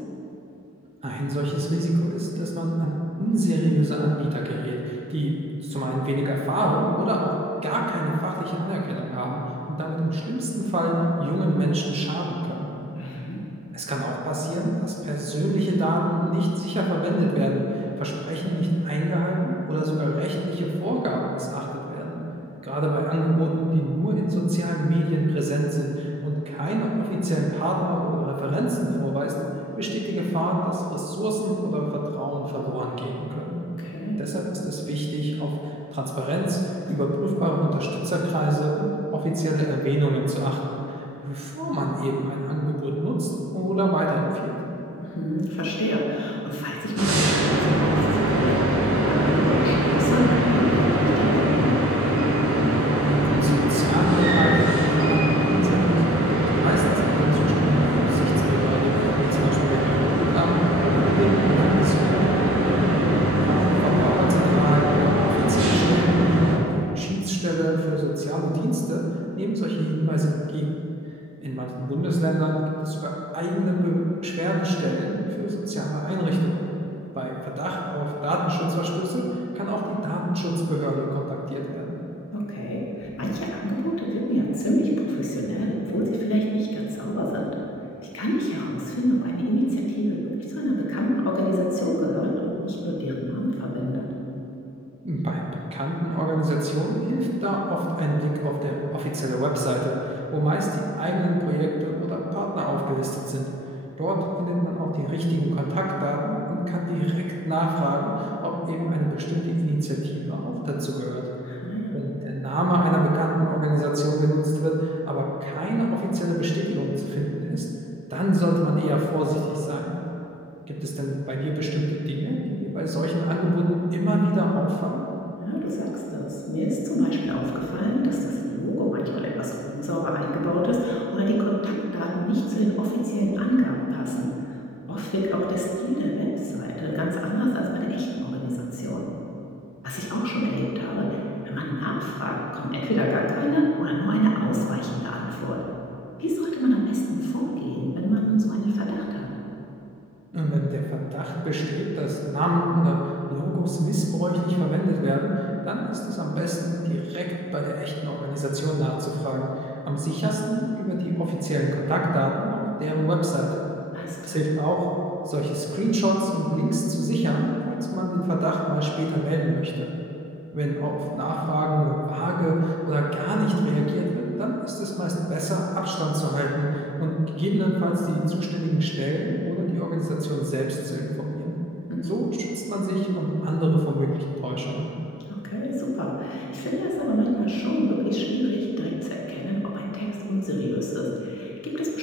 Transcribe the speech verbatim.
Ein solches Risiko ist, dass man an unseriöse Anbieter gerät, die zum einen wenig Erfahrung oder auch gar keine fachliche Anerkennung haben und damit im schlimmsten Fall jungen Menschen schaden können. Es kann auch passieren, dass persönliche Daten nicht sicher verwendet werden, Versprechen nicht eingehalten oder sogar rechtliche Vorgaben missachtet werden. Gerade bei Angeboten, die nur in sozialen Medien präsent sind und keine offiziellen Partner oder Referenzen vorweisen, besteht die Gefahr, dass Ressourcen oder Vertrauen verloren gehen können. Okay. Deshalb ist es wichtig, auf Transparenz, überprüfbare Unterstützerkreise und offizielle Erwähnungen zu achten, bevor man eben ein Angebot nutzt oder weiterempfiehlt. Mhm, verstehe. Und falls ich mich nicht Soziale Bereiche meistens eine zuständige Aufsichtsbehörde, wie zum Beispiel der E U-Amt oder den Landesverband, Verbraucherzentralen oder offizielle Stellen. Schiedsstelle für soziale Dienste nehmen solche Hinweise entgegen. In manchen Bundesländern gibt es sogar eigene Beschwerdestellen für soziale Einrichtungen. Bei Verdacht auf Datenschutzverstöße kann auch die Datenschutzbehörde kontaktiert werden. Okay. Manche Angebote wirken ja ziemlich professionell, obwohl sie vielleicht nicht ganz sauber sind. Wie kann ich herausfinden, ob eine Initiative wirklich zu einer bekannten Organisation gehört und nicht nur deren Namen verwendet? Bei bekannten Organisationen hilft da oft ein Blick auf der offizielle Webseite, wo meist die eigenen Projekte oder Partner aufgelistet sind. Dort findet man auch die richtigen Kontaktdaten und kann direkt nachfragen, ob eben eine bestimmte Initiative auch dazu gehört. Wenn der Name einer bekannten Organisation genutzt wird, aber keine offizielle Bestätigung zu finden ist, dann sollte man eher vorsichtig sein. Gibt es denn bei dir bestimmte Dinge, die dir bei solchen Angeboten immer wieder auffallen? Ja, du sagst das. Mir ist zum Beispiel aufgefallen, dass das Logo manchmal etwas unsauber eingebaut ist oder die Kontaktdaten nicht zu den offiziellen Angaben passen. Oft wirkt auch der Stil der Webseite ganz anders als bei den echten Organisationen. Was ich auch schon erlebt habe, wenn man nachfragt, kommt entweder gar keine oder nur eine ausweichende Antwort. Wie sollte man am besten vorgehen, wenn man so einen Verdacht hat? Und wenn der Verdacht besteht, dass Namen oder Logos missbräuchlich verwendet werden, dann ist es am besten, direkt bei der echten Organisation nachzufragen. Am sichersten über die offiziellen Kontaktdaten auf deren Webseite. Es hilft auch, solche Screenshots und Links zu sichern, falls man den Verdacht mal später melden möchte. Wenn auf Nachfragen nur vage oder gar nicht reagiert wird, dann ist es meist besser, Abstand zu halten und gegebenenfalls die zuständigen Stellen oder die Organisation selbst zu informieren. So schützt man sich und andere vor möglichen Täuschungen. Okay, super. Ich finde es aber manchmal schon wirklich schwierig, direkt zu erkennen, ob ein Text unseriös ist. Gibt es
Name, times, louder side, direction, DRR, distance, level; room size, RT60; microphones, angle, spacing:
voice 1, 1.0-5.3 5.6-7.3 7.6-12.9 13.7-22.2 22.6-29.3 29.8-33.6 34.2-44.6 53.2-69.0 69.4-70.8 71.4-76.7 77.1-82.0 95.0-95.4 95.7-103.5 104.0-111.3 111.9-117.6 118.1-119.9 120.7-125.1 150.3-163.6 164.2-164.8 165.3-169.9 170.5-181.6 182.1-182.3 182.7-184.9, right 1 dB, 30° right, -1 dB, 1.1 m, -25 dB
voice 2, 13.0-13.4 33.8-34.3 45.0-48.6 49.0-51.8 63.7-63.9 82.3-87.5 88.1-94.1 111.4-112.0 125.4-134.3 134.9-139.0 139.8-145.6 146.2-149.3 163.9-164.4 181.9-182.1 185.3-192.0, equal, 75° left, -2 dB, 1.6 m, -26 dB
sound 1, 47.0-66.6, right 1 dB, 85° right, 1.4 m, -21 dB
12.0 x 5.7 x 4.4 m, 3.0 s
head